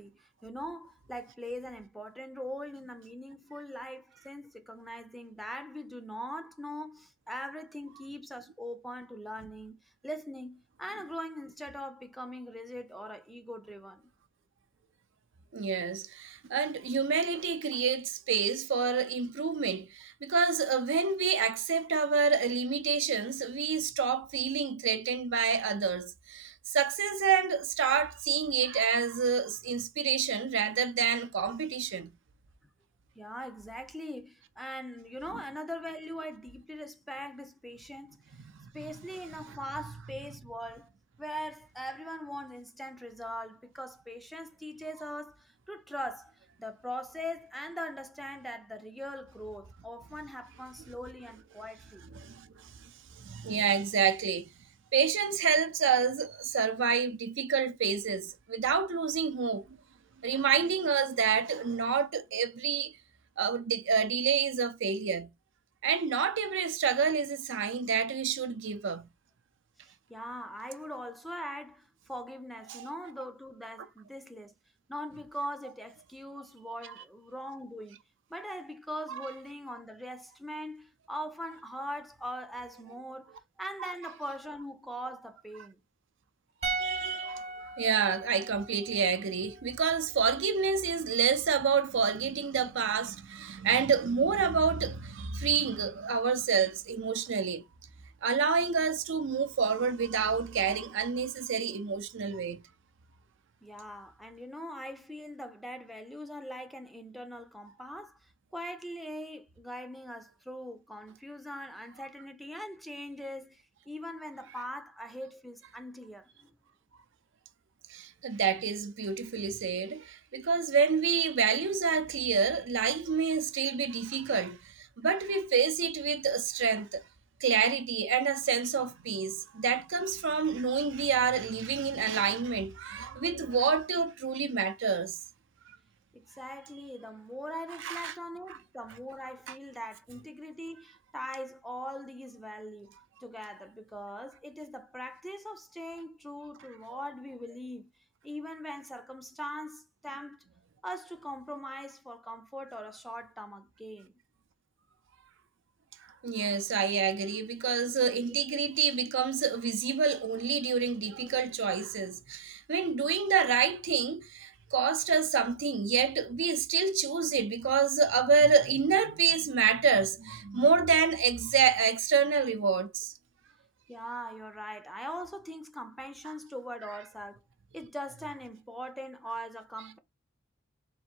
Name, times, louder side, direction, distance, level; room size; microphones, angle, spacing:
voice 1, 0.0-14.1 33.2-38.2 38.7-40.9 41.2-46.3 46.6-52.0 70.1-74.5 74.9-78.0 78.3-85.8 103.6-108.2 108.5-116.5 136.1-142.9 143.2-147.9 148.2-150.4 150.8-154.1 173.9-177.4 177.7-180.0, equal, ahead, 0.5 m, -41 dB
voice 2, 15.5-32.1 38.6-38.7 52.2-52.5 53.2-54.5 54.9-59.8 60.2-62.9 63.4-65.3 65.8-69.1 72.7-72.8 83.8-83.9 86.8-87.4 87.8-97.6 98.2-102.6 117.9-127.0 127.4-135.2 137.8-138.1 156.2-173.1, right 6 dB, 65° right, 0.5 m, -28 dB
sound 1, 86.6-89.8 90.1-90.3, right 3 dB, 30° right, 0.8 m, -38 dB
3.8 x 2.6 x 4.4 m
head